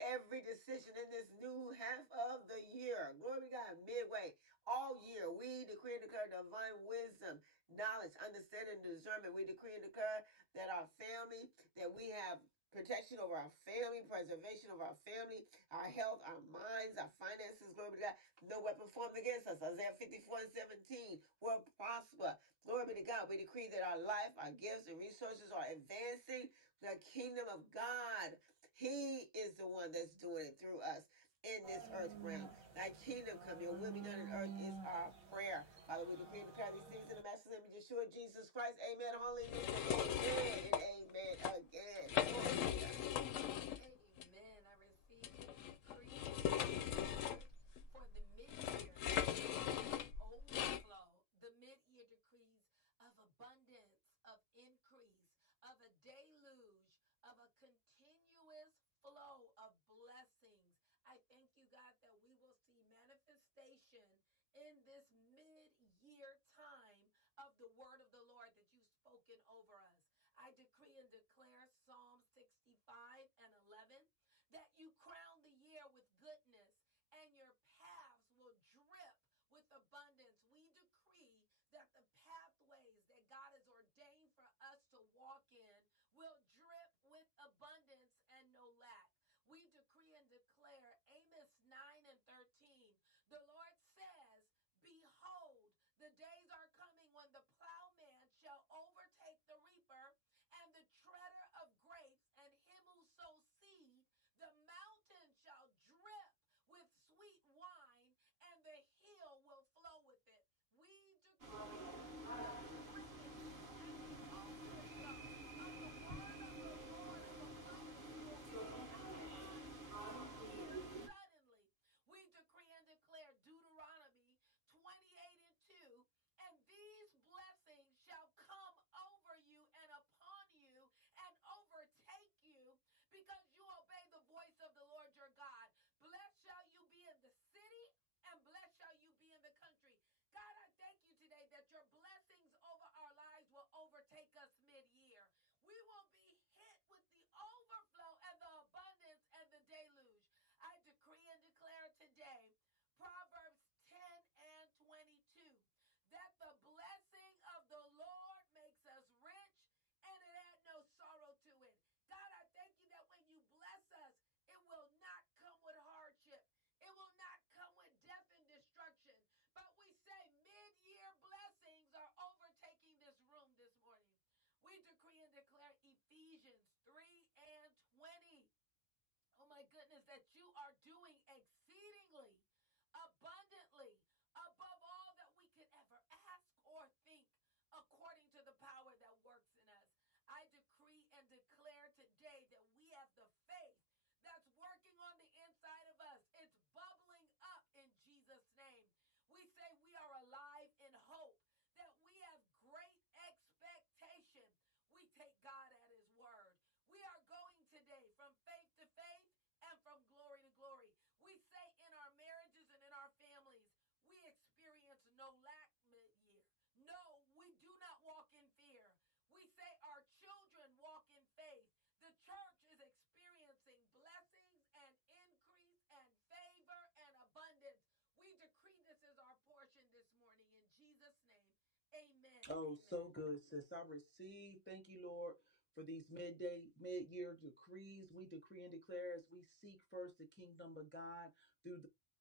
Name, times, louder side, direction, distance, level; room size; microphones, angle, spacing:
voice 1, 0.0-12.5 12.7-43.0, right 1 dB, 25° right, 0.7 m, -46 dB
sound 1, 31.6-37.2, right 7 dB, 80° right, 1.4 m, -52 dB
sound 2, 39.4-40.8 41.2-41.5 42.0-43.8 44.2-44.3 45.2-50.8, left 9 dB, 75° left, 0.9 m, -40 dB
voice 2, 43.8-58.7 59.0-94.4 94.8-110.4 110.7-126.0 126.4-137.9 138.2-152.5 153.0-159.7 160.0-161.8 162.1-164.1 164.5-166.4 166.8-178.5 179.3-184.0 184.3-187.3 187.7-193.7 194.2-201.3 201.8-204.5 204.9-206.6 206.9-209.2 209.6-213.7 214.0-216.4 216.7-219.0 219.3-221.7 222.0-227.8 228.1-231.5 231.9-232.8, right 2 dB, 60° right, 2.3 m, -62 dB
sound 3, 111.4-121.1, right 1 dB, 40° right, 1.3 m, -50 dB
voice 3, 232.4-241.9, equal, 15° left, 0.4 m, -49 dB
4.7 x 2.0 x 2.7 m
omnidirectional pair, 1.4 m